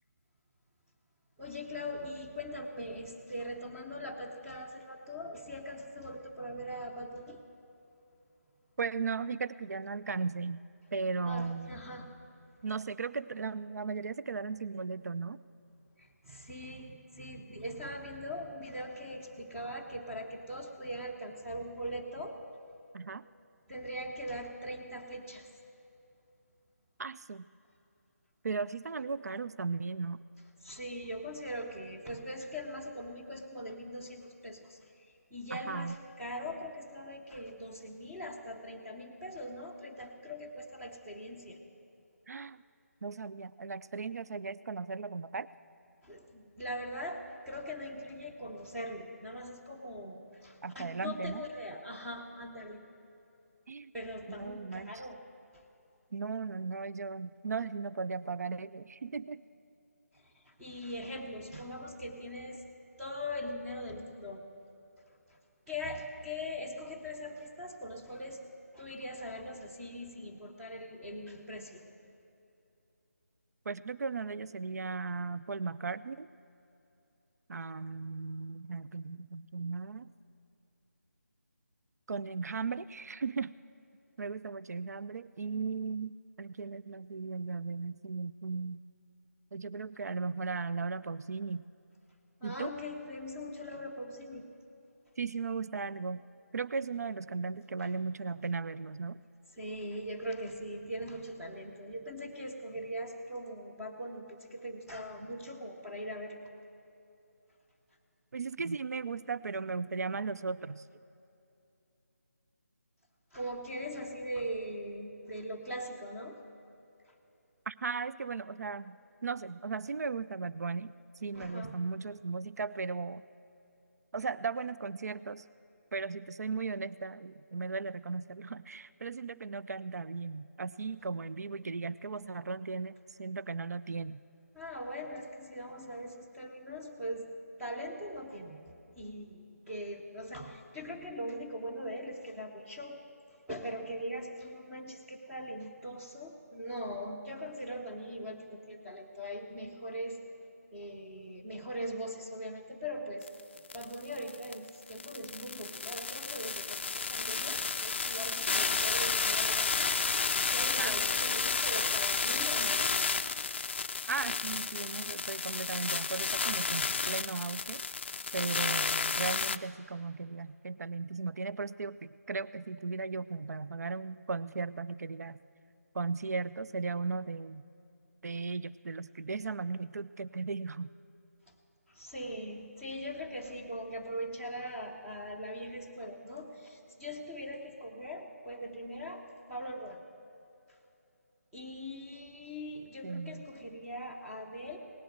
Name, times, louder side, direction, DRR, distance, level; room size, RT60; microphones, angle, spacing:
voice 1, 1.4-7.4 11.2-12.1 16.0-22.4 23.7-25.5 30.6-41.6 46.0-52.8 53.9-55.2 60.1-62.6 63.0-64.4 65.7-68.4 68.7-71.8 92.4-94.5 97.8-97.9 99.6-106.4 113.3-116.4 121.3-121.8 134.5-137.3 137.6-138.6 139.0-143.0 143.5-150.2 150.7-153.3 153.7-159.9 160.5-163.3 181.9-190.0 191.5-194.8, equal, 5° right, -3 dB, 0.5 m, -41 dB
voice 2, 8.8-10.6 10.9-11.7 12.6-15.4 22.9-23.2 27.0-27.5 28.4-30.2 35.5-36.0 42.3-42.6 43.0-45.5 50.6-51.4 53.7-53.9 54.3-55.0 56.1-59.4 73.7-76.3 77.5-80.1 82.1-83.5 84.2-88.8 89.5-91.7 92.4-92.7 95.2-96.3 96.5-99.2 108.3-110.8 117.7-119.0 119.2-123.2 124.1-125.5 125.9-134.2 160.8-161.0 164.1-167.8 168.3-175.4 175.9-177.6 178.2-180.9 193.0-193.4, right 4 dB, 75° right, 16 dB, 0.4 m, -36 dB
sound 1, 153.3-153.4 153.6-169.6, left 5 dB, 45° left, 0.3 m, -32 dB
18.0 x 8.0 x 7.9 m, 2.7 s
figure-of-eight pair, 165°, 9 cm